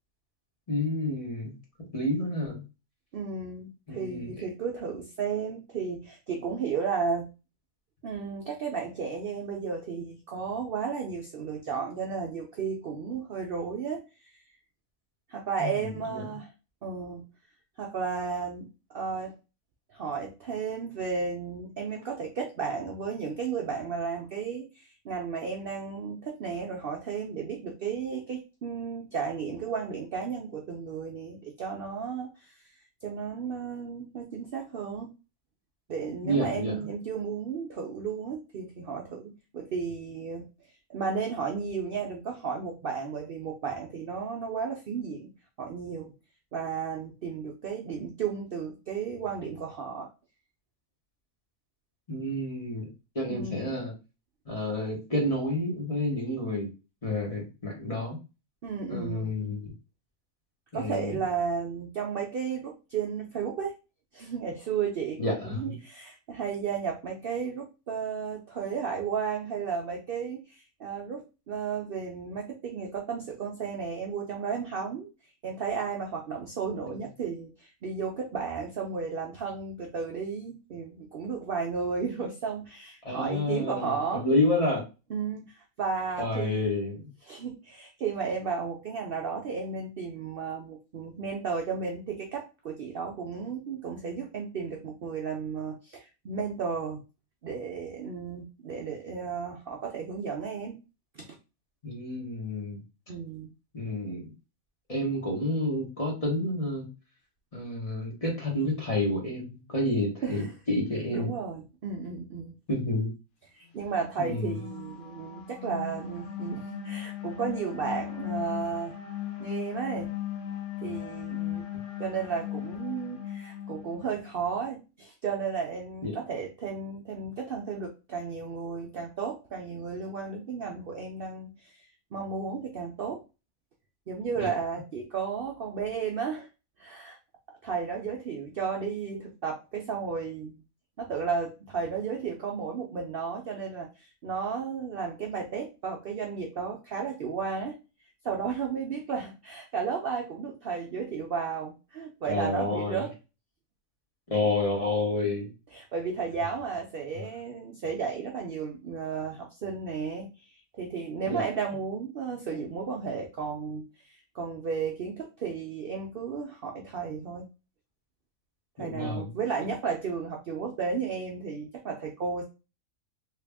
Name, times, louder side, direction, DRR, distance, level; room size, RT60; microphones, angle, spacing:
voice 1, 0.7-1.5 1.9-2.6 3.9-4.3 15.6-16.2 36.2-36.8 52.1-52.9 53.1-53.9 54.5-56.7 57.0-58.2 58.9-59.6 60.7-61.2 65.2-65.7 83.0-84.8 86.2-87.1 101.8-102.8 103.7-104.3 104.9-106.9 107.5-111.3 112.7-113.1 114.2-114.6 126.0-126.2 134.4-134.5 152.3-153.0 154.3-155.5 161.2-161.4 168.8-169.3, left 1 dB, 25° left, -2 dB, 1.0 m, -29 dB
voice 2, 3.1-7.3 8.0-14.4 15.3-16.5 16.8-17.2 17.8-19.3 19.9-32.6 33.0-35.1 35.9-40.5 40.9-45.3 45.6-46.1 46.5-50.1 53.3-53.8 58.6-59.3 60.7-63.7 64.1-75.1 75.4-84.3 85.1-86.7 87.2-97.0 97.4-100.8 101.1-101.3 103.1-103.5 110.2-110.5 111.1-112.5 113.5-118.9 119.4-120.1 120.8-121.7 122.0-133.2 134.1-136.5 136.8-137.2 137.6-140.5 141.0-147.8 148.2-153.2 155.7-167.5 168.8-172.4, right 6 dB, 60° right, 1 dB, 0.6 m, -33 dB
sound 1, 113.8-124.3, left 9 dB, 65° left, 0.5 m, -37 dB
3.3 x 2.4 x 3.4 m, 0.30 s
omnidirectional pair, 1.5 m